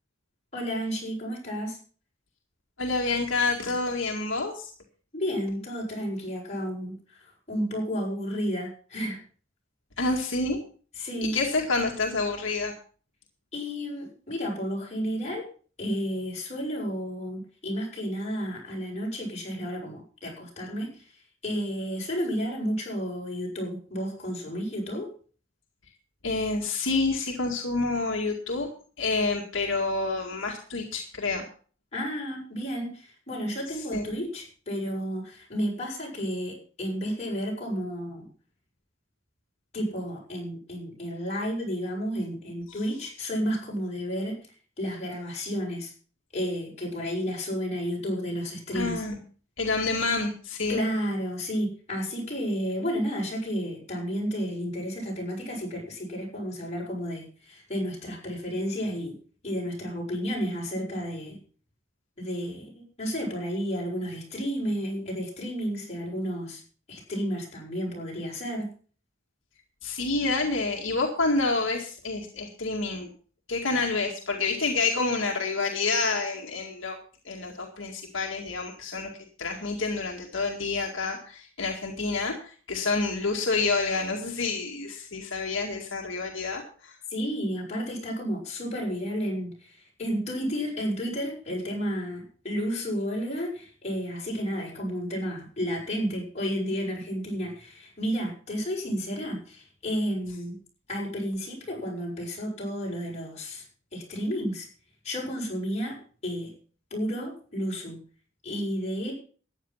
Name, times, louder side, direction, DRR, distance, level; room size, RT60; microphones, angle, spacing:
voice 1, 0.5-1.8 5.1-6.9 7.2-9.2 11.0-11.4 13.5-15.5 15.8-21.0 21.4-25.1 31.9-38.3 39.7-44.4 44.8-45.9 46.3-49.0 50.7-59.1 59.4-61.4 62.2-66.6 66.9-68.7 87.1-100.6 100.9-103.6 103.9-104.7 105.0-106.0 106.2-106.5 106.9-108.0 108.4-109.1, equal, 35° left, -2 dB, 7.0 m, -31 dB
voice 2, 2.8-4.7 10.0-10.6 11.2-12.7 26.2-28.7 29.0-31.4 33.9-34.1 48.7-49.2 49.6-50.8 69.8-73.1 73.5-77.0 77.3-79.1 79.4-87.0, left 3 dB, 70° left, 1 dB, 2.1 m, -28 dB
14.0 x 9.8 x 5.7 m, 0.41 s
head